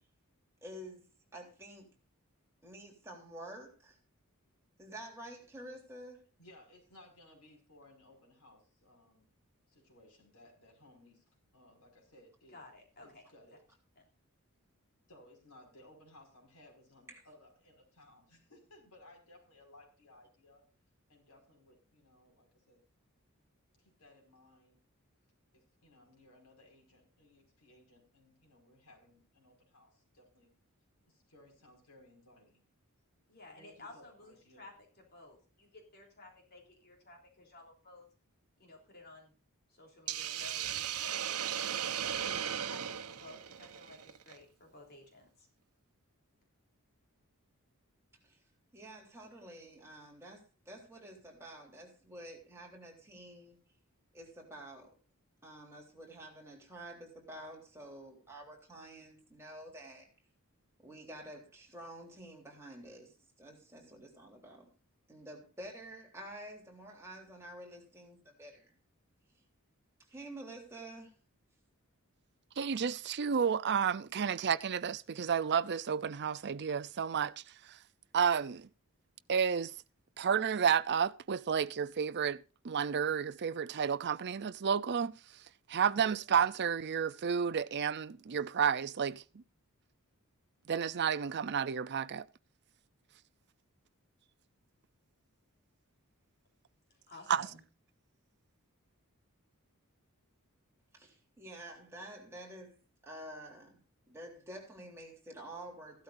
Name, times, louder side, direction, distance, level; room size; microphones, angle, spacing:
voice 1, 0.6-1.9 2.6-4.0 4.8-6.2 17.1-17.2 48.2-48.4 48.7-53.6 54.1-54.9 55.4-60.1 60.8-64.7 65.1-68.8 70.1-71.2 100.9-106.0, right 1 dB, 10° right, 3.5 m, -49 dB
voice 2, 6.4-9.3 9.7-11.2 11.5-12.6 13.0-13.8 15.1-20.6 21.1-22.9 23.8-24.8 25.5-30.5 31.1-32.6 33.6-34.7, left 1 dB, 85° left, 5.5 m, -61 dB
voice 3, 12.5-13.3 33.3-38.1 38.6-39.3 39.7-41.3 41.8-45.5 96.9-97.6, left 2 dB, 45° left, 3.5 m, -55 dB
Hiss, 40.1-44.3, right 9 dB, 85° right, 1.0 m, -37 dB
voice 4, 72.6-77.8 78.1-78.7 79.3-79.7 80.2-85.1 85.7-89.4 90.7-92.3 97.3-97.5, right 7 dB, 50° right, 0.5 m, -31 dB
15.5 x 12.5 x 2.6 m
head